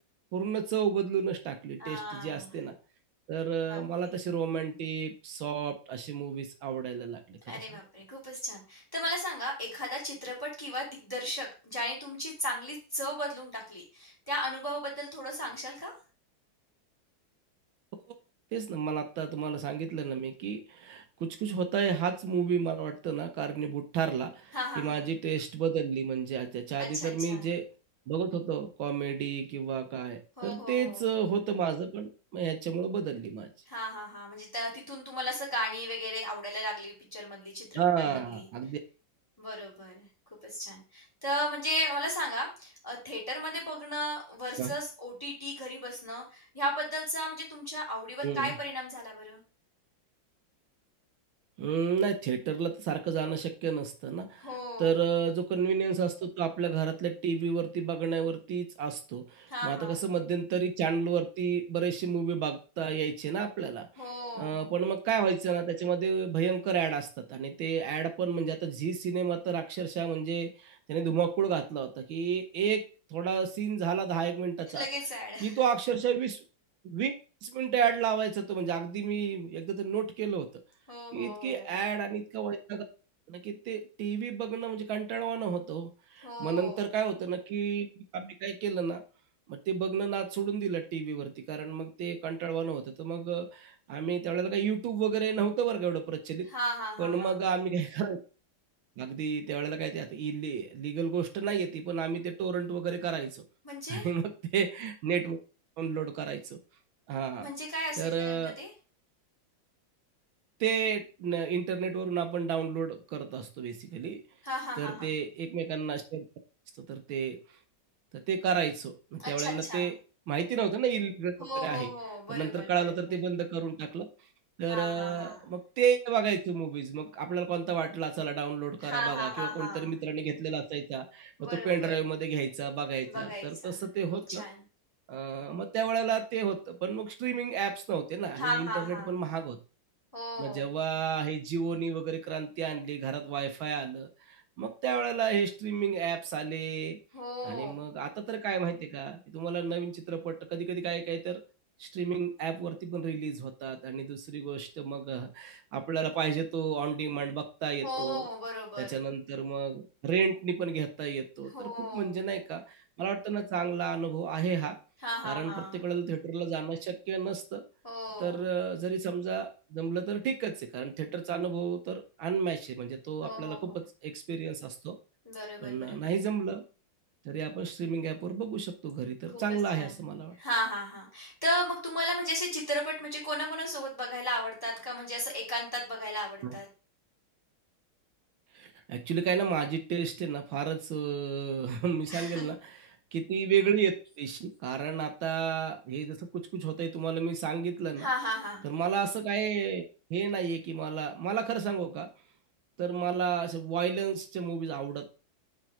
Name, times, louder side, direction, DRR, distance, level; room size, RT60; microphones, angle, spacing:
voice 1, 0.3-2.7 3.3-7.8 18.5-27.7 28.1-33.5 37.7-38.8 44.6-44.7 48.2-48.5 51.6-54.5 54.8-64.1 64.4-72.8 73.1-74.8 75.4-76.4 76.8-77.1 77.4-80.5 81.1-82.9 83.3-89.0 89.5-96.5 97.0-98.2 99.0-103.4 103.9-105.4 105.8-106.6 107.1-107.5 108.0-108.6 110.6-114.2 114.8-116.2 116.8-117.4 118.1-119.9 120.3-121.3 121.6-121.9 122.3-124.1 124.6-134.4 135.1-139.6 140.4-147.0 147.4-151.4 151.8-158.3 158.8-164.8 165.2-167.6 168.2-175.0 175.6-176.6 177.2-180.3 186.4-186.5 188.5-198.1 198.6-199.8 200.1-202.1 202.8-205.1, right 7 dB, 75° right, 7 dB, 1.6 m, -32 dB
voice 2, 1.8-2.6 3.7-4.1 7.5-15.9 24.5-25.1 26.8-27.5 30.4-31.0 33.7-38.5 39.4-40.1 40.4-49.4 54.4-54.9 59.5-60.0 64.0-64.6 74.7-75.6 80.9-81.7 86.2-86.8 96.5-97.3 103.6-104.1 107.4-108.7 114.4-115.1 119.2-119.9 121.4-122.9 124.7-125.5 128.8-129.9 131.4-131.9 133.0-133.8 134.3-134.6 138.4-139.2 140.1-140.8 147.1-147.8 157.8-159.0 161.5-162.1 165.0-165.8 167.8-168.5 173.2-173.8 175.2-176.1 179.3-180.0 180.4-186.7 192.1-192.5 198.0-198.7, equal, 10° left, -3 dB, 2.5 m, -35 dB
6.4 x 4.5 x 4.9 m, 0.34 s
omnidirectional pair, 2.2 m